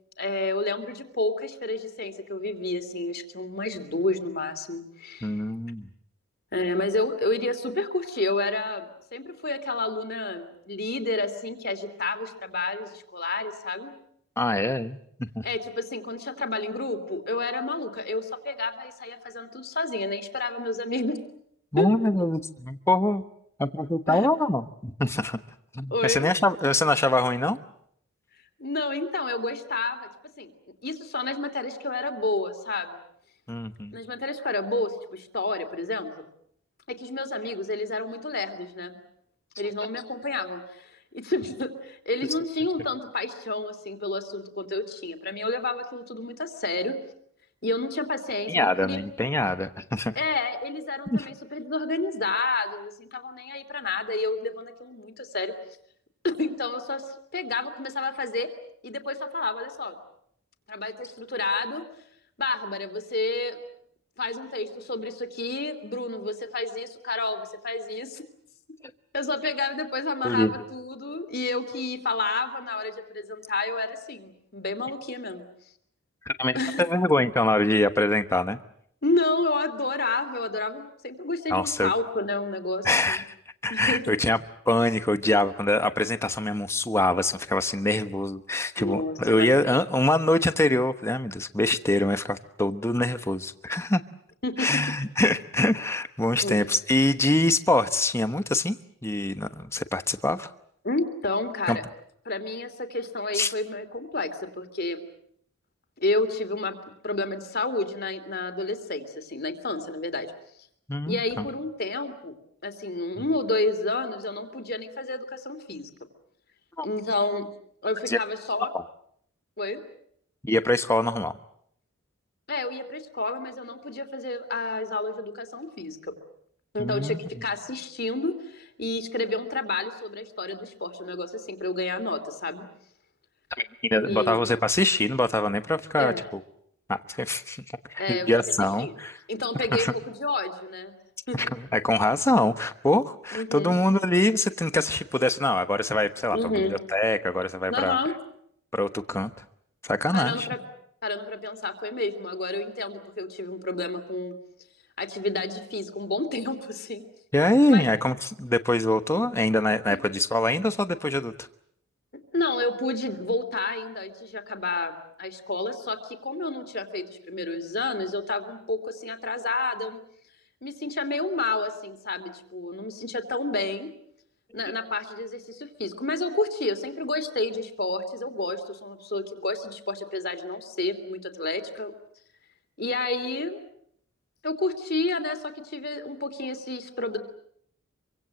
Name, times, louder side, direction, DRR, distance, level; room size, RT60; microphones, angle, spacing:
voice 1, 0.2-5.4 6.5-13.9 15.4-21.2 21.8-22.1 24.1-24.3 25.9-26.3 28.6-30.1 30.4-30.5 30.8-33.0 33.9-36.1 36.9-39.0 39.6-40.9 41.1-47.0 47.6-49.0 50.1-55.5 56.2-57.0 57.3-58.5 58.8-60.0 60.7-61.8 62.4-63.6 64.2-68.2 69.1-75.4 76.5-76.8 79.0-83.2 83.7-84.0 88.8-89.6 94.4-94.7 96.4-96.6 100.8-101.8 102.2-105.0 106.0-106.8 107.0-110.3 111.1-112.3 112.6-115.9 116.8-117.4 117.8-118.7 119.6-119.8 122.5-126.2 126.7-132.6 134.0-134.4 136.0-136.2 138.0-138.3 138.8-138.9 139.3-141.0 141.3-141.4 143.3-143.7 146.3-146.7 147.7-148.1 150.1-150.6 151.0-154.3 155.0-157.0 157.7-157.9 159.9-160.0 162.3-170.0 170.6-173.9 174.5-181.9 182.8-183.6 184.4-187.2, left 3 dB, 45° left, 8 dB, 2.9 m, -30 dB
voice 2, 5.2-5.9 14.4-15.5 21.7-23.2 23.6-25.4 25.7-27.6 33.5-33.9 48.5-50.2 51.1-51.3 70.2-70.5 76.3-78.6 81.5-81.9 82.8-83.2 83.6-84.4 84.7-94.0 94.6-98.8 99.0-100.5 101.7-101.8 103.3-103.5 110.9-111.5 116.8-116.9 118.1-118.2 118.7-118.8 120.4-121.3 126.8-127.2 133.6-133.7 133.9-136.1 136.9-137.6 137.9-139.2 139.7-139.9 141.3-148.0 148.7-149.3 149.8-150.5 157.3-161.5, left 1 dB, 15° left, 10 dB, 1.0 m, -24 dB
26.0 x 24.5 x 7.8 m, 0.70 s
head